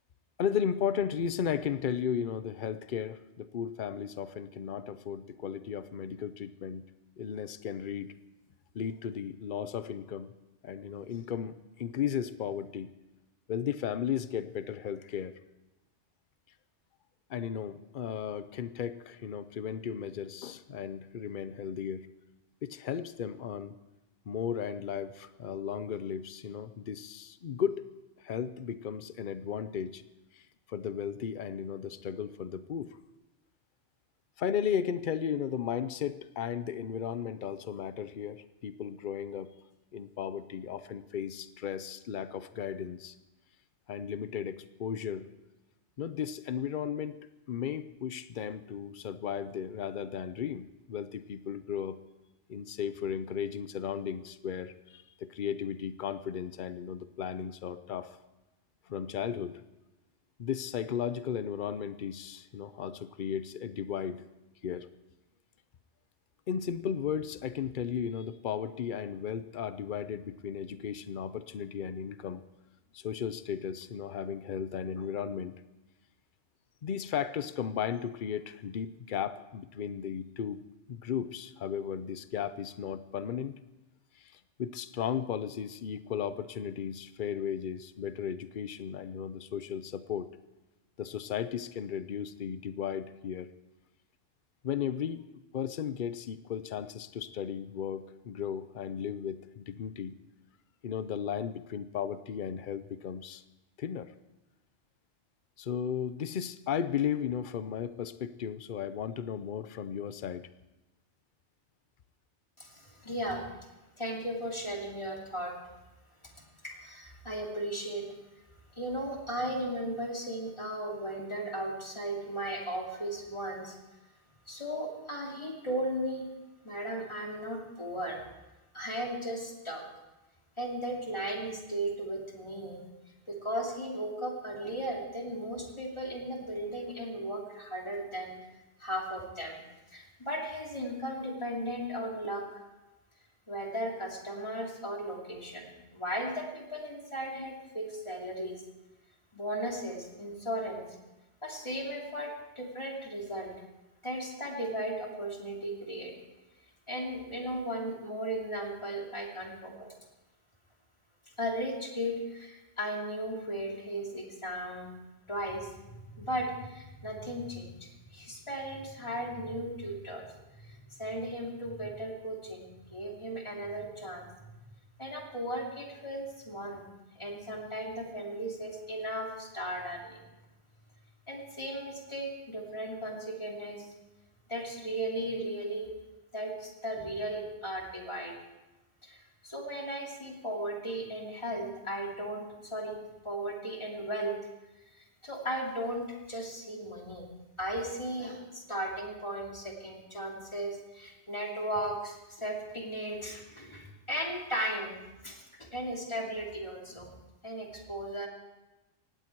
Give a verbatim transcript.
Another important reason I can tell you, you know, the healthcare. The poor families often cannot afford the quality of medical treatment. Illness can lead lead to the loss of income, and you know, income increases poverty. Wealthy families get better healthcare, and you know, uh, can take you know preventive measures and remain healthier, which helps them earn more and live uh, longer lives. You know, this good health becomes an advantage for the wealthy, and you know the struggle for the poor. Finally, I can tell you, you know, the mindset and the environment also matter here. People growing up in poverty often face stress, lack of guidance, and limited exposure. You know, this environment may push them to survive there rather than dream. Wealthy people grow up in safer, encouraging surroundings where the creativity, confidence, and you know the plannings are tough from childhood. This psychological environment is you know also creates a divide here. In simple words, I can tell you, you know the poverty and wealth are divided between education, opportunity, and income, social status, you know having health and environment. These factors combine to create deep gap between the two groups. However, this gap is not permanent. With strong policies, equal opportunities, fair wages, better education, and you know the social support, the societies can reduce the divide here. When every person gets equal chances to study, work, grow, and live with dignity, you know the line between poverty and health becomes thinner. So this is, I believe, you know, from my perspective. So I want to know more from your side. Yeah, thank you for sharing your thought. I appreciate. You know, I remember seeing a vendor outside my office once. So uh, he told me, Madam, I'm not poor. I am just stuck. And that line stayed with me because he woke up earlier than most people in the building and worked harder than half of them. But his income depended on luck, whether customers or location, while the people inside had fixed salaries, bonuses, insurance, a same effort, different result. That's the divide opportunity create. And you know, one more example I can't forget. A rich kid I knew failed his exam twice, but nothing changed. His parents hired new tutors, sent him to better coaching, gave him another chance. And a poor kid fails one, and sometimes the family says enough, start earning. And same mistake, different consequences. That's really, really, that's the real uh, divide. So when I see poverty and health, I don't, sorry, poverty and wealth, so I don't just see money. I see starting points, second chances, networks, safety nets, and time, and stability also, and exposure.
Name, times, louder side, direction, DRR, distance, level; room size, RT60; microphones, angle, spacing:
voice 1, 0.4-6.9 7.2-8.1 8.7-10.3 10.6-12.9 13.5-15.3 17.3-22.1 22.6-23.7 24.3-27.8 28.2-30.0 30.3-33.0 34.4-39.5 39.9-43.2 43.9-45.3 46.0-47.2 47.5-52.0 52.5-58.2 58.9-59.6 60.4-64.2 64.6-64.9 66.5-72.4 72.9-75.5 76.8-80.6 80.9-83.5 84.2-90.3 91.0-93.5 94.6-95.2 95.5-100.2 100.8-103.4 103.8-104.1 105.6-110.5, left 8 dB, 50° left, 13 dB, 0.8 m, -35 dB
voice 2, 112.6-113.6 114.0-115.5 116.6-118.1 118.7-123.8 124.5-126.3 126.6-128.2 128.7-129.8 130.6-132.9 133.3-138.4 138.8-139.6 139.9-142.6 143.5-148.6 149.3-150.9 151.4-153.5 154.0-156.1 156.9-159.9 161.4-165.0 165.3-170.3 170.6-174.3 175.0-176.8 177.1-180.3 181.3-183.9 184.5-185.9 186.3-188.4 189.0-193.0 193.2-194.4 194.9-197.3 197.6-207.1 207.4-208.3, right 1 dB, 25° left, 0 dB, 2.8 m, -36 dB
18.5 x 16.0 x 4.6 m, 1.0 s
omnidirectional pair, 1.2 m